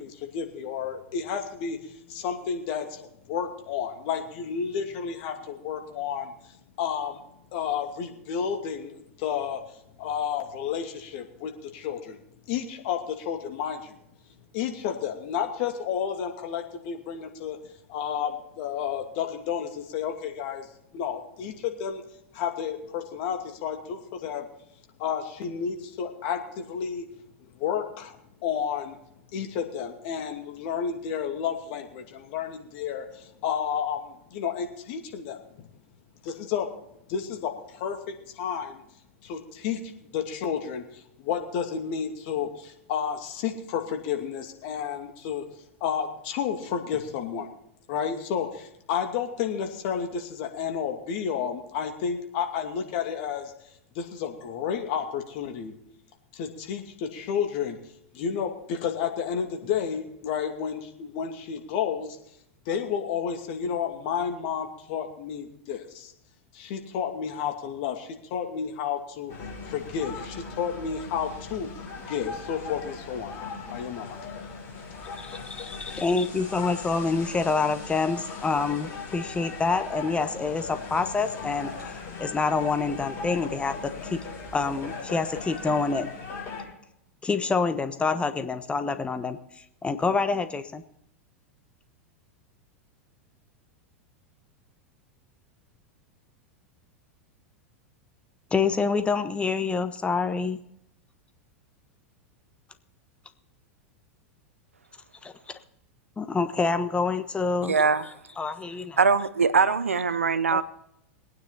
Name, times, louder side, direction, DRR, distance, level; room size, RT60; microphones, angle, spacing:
voice 1, 0.0-6.5 6.8-7.2 7.5-9.6 10.0-14.0 14.5-17.6 17.9-20.7 20.9-22.0 22.3-24.5 25.0-27.0 27.4-28.2 28.4-29.0 29.3-35.7 36.2-36.7 37.1-38.8 39.2-45.5 45.8-47.5 47.9-53.5 53.9-55.7 56.3-57.8 58.1-62.2 62.7-66.1 66.5-69.3 69.7-71.7 72.0-73.3 73.7-74.2, left 7 dB, 55° left, 4 dB, 2.6 m, -31 dB
sound 1, 69.3-86.6, left 4 dB, 40° left, 6.7 m, -39 dB
voice 2, 75.2-81.7 82.2-84.2 84.5-86.1 87.2-90.8 98.5-100.6 105.2-105.3 106.2-107.7 108.4-109.0 110.5-110.6, left 4 dB, 15° left, 9 dB, 1.2 m, -27 dB
voice 3, 107.7-108.0 109.0-110.6, right 5 dB, 85° right, 15 dB, 0.8 m, -22 dB
21.5 x 9.6 x 4.2 m, 0.75 s
figure-of-eight pair, 90°, 7 cm